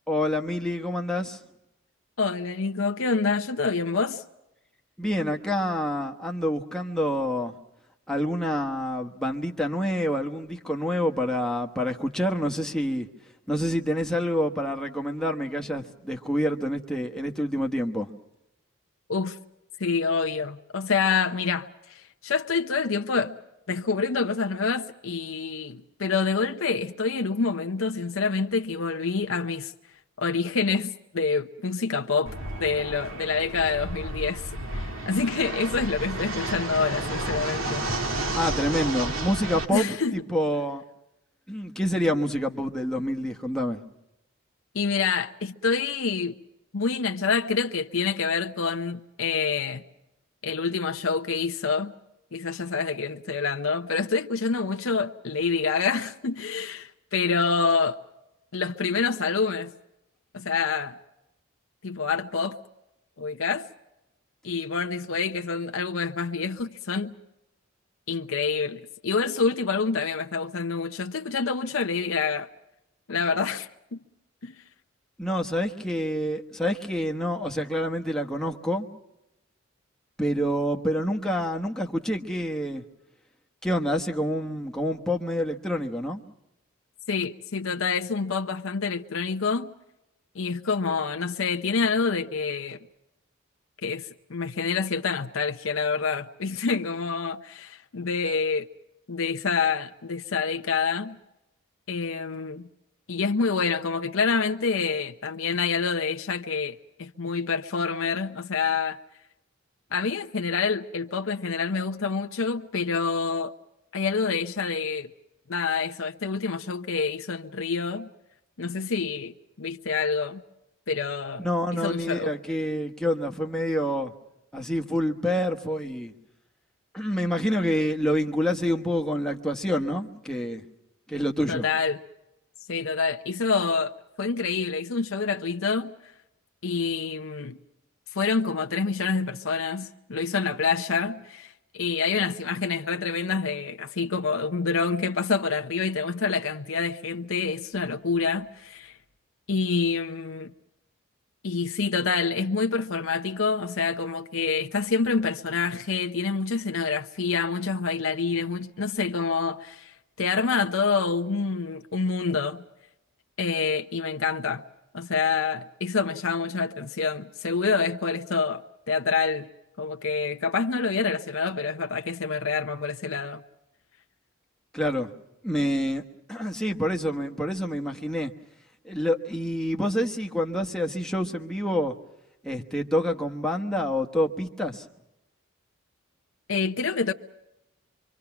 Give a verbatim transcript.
Hola Mili, ¿cómo andás? Hola Nico, ¿qué onda? ¿Yo todo bien, vos? Bien, acá ando buscando alguna bandita nueva, algún disco nuevo para, para escuchar. No sé si, no sé si tenés algo para recomendarme que hayas descubierto en este, en este último tiempo. Uf, sí, obvio. O sea, mira, yo estoy todo el tiempo descubriendo cosas nuevas y... Pero de golpe estoy en un momento, sinceramente, que volví a mis orígenes de música pop de, lo- de la década de dos mil diez. Así que eso es lo que estoy escuchando ahora, sinceramente. Ah, tremendo. Música pop, tipo... ¿Qué sería música pop del dos mil diez? Contame. Y mira, estoy muy enganchada, creo que tiene que ver con eh, el último show que hizo, quizás ya sabes de quién te estoy hablando, pero estoy escuchando mucho Lady Gaga, pero los primeros álbumes, o sea, tipo art pop, ubicás, y Born This Way, que son álbumes más viejos, que son increíbles. Igual su último álbum también me está gustando mucho, estoy escuchando mucho Lady Gaga, la verdad. No, sabés que, sabés que no, o sea, claramente la conozco, pero, pero nunca, nunca escuché qué, qué onda, hace como un, como un pop medio electrónico, ¿no? Sí, sí, total, es un pop bastante electrónico y es como, no sé, tiene algo de que, que es, me genera cierta nostalgia, la verdad, ¿viste? Como de, de esa, de esa década. Eh, y es muy bueno, como que claramente también hay algo de ella que es muy performer, o sea... A mí en general, el, el pop en general me gusta mucho, pero hay algo de ella de, nada, eso, este último show que hizo en Río, no sé si viste algo, pero No, hizo no, un ni show. idea. ¿Qué, qué onda? Fue medio así, full perfo y me imagino que lo vinculás ahí un poco con la actuación, ¿no? Que, que es lo tuyo. Total, sí, total. Hizo, fue increíble, hizo un show gratuito y mm, fueron como tres millones de personas, lo hizo en la playa y hay unas imágenes re tremendas de así como de un dron que pasa por arriba y te muestra la cantidad de gente, es una locura. Y, mm, y sí, total, es muy performático, o sea, como que está siempre en personaje, tiene mucha escenografía, muchos bailarines, much- no sé, como te arma todo un, un mundo eh, y me encanta. O sea, eso me llama mucho la atención. Seguro es por esto teatral, como que capaz no lo había relacionado, pero es verdad que se me rearma por ese lado. Claro, me, sí, por eso me, por eso me imaginé. Lo- y vos sabés si cuando hace así shows en vivo, este, toca con banda o todo pistas? Eh, creo que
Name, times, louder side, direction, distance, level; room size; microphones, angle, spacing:
voice 1, 0.1-1.4 5.0-7.5 8.1-13.1 13.5-18.1 38.3-40.8 41.5-43.8 75.2-78.9 80.2-82.8 83.6-86.2 121.4-124.1 124.5-126.1 126.9-130.6 131.1-131.7 174.7-175.1 175.4-176.0 176.3-178.3 178.8-181.9 182.4-184.9, equal, 5° left, 1.2 m, -27 dB
voice 2, 2.2-4.2 19.1-19.4 19.8-23.4 23.7-29.7 30.2-32.3 32.6-37.8 39.7-40.2 44.7-46.3 46.7-49.8 50.4-51.9 52.3-58.0 58.5-59.7 60.3-61.0 61.8-62.6 63.2-63.7 64.4-67.2 68.1-72.5 73.1-74.0 74.4-74.6 87.1-89.7 90.3-92.8 93.8-98.7 99.1-101.2 101.9-102.7 103.1-109.0 109.9-113.5 113.9-115.1 115.5-118.1 118.6-120.4 120.9-121.4 121.7-122.3 131.5-132.0 132.7-135.9 136.6-137.6 138.1-149.0 149.5-150.5 151.4-162.6 163.4-164.6 164.9-169.5 169.8-173.4 186.5-187.1, left 5 dB, 80° left, 0.7 m, -27 dB
Fixed-wing aircraft airplane, 32.3-39.6, right 2 dB, 80° right, 2.3 m, -31 dB
25.0 x 25.0 x 5.9 m
head